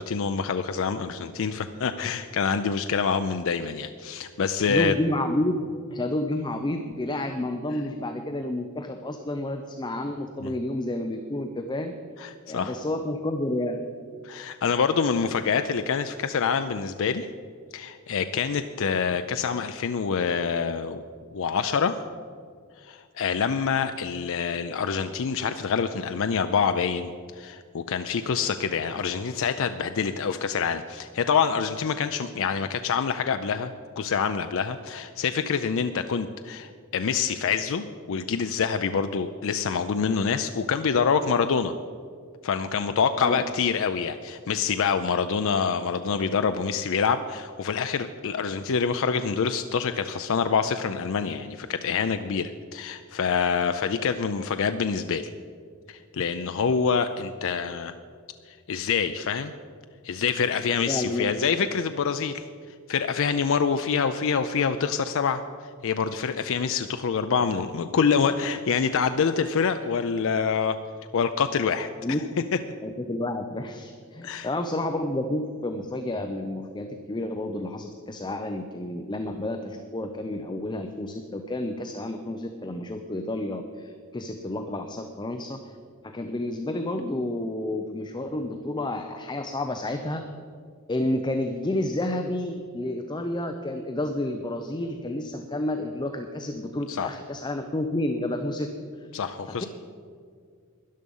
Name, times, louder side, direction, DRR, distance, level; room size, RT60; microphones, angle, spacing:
voice 1, 0.0-4.9 10.4-10.5 12.2-12.8 14.2-17.3 17.7-21.0 21.3-22.0 22.8-41.7 42.4-55.3 55.9-57.9 58.5-59.5 60.0-62.4 62.9-65.4 65.8-70.8 71.1-71.9 74.2-74.5 96.9-97.1 99.1-99.7, left 6 dB, 65° left, 9 dB, 0.5 m, -26 dB
voice 2, 4.7-5.5 5.9-11.9 12.5-13.8 43.2-43.4 60.9-61.3 72.0-72.2 72.8-85.7 86.0-90.2 90.9-98.7 99.5-99.7, left 1 dB, 20° left, 6 dB, 0.6 m, -30 dB
13.0 x 10.5 x 5.4 m, 2.1 s
head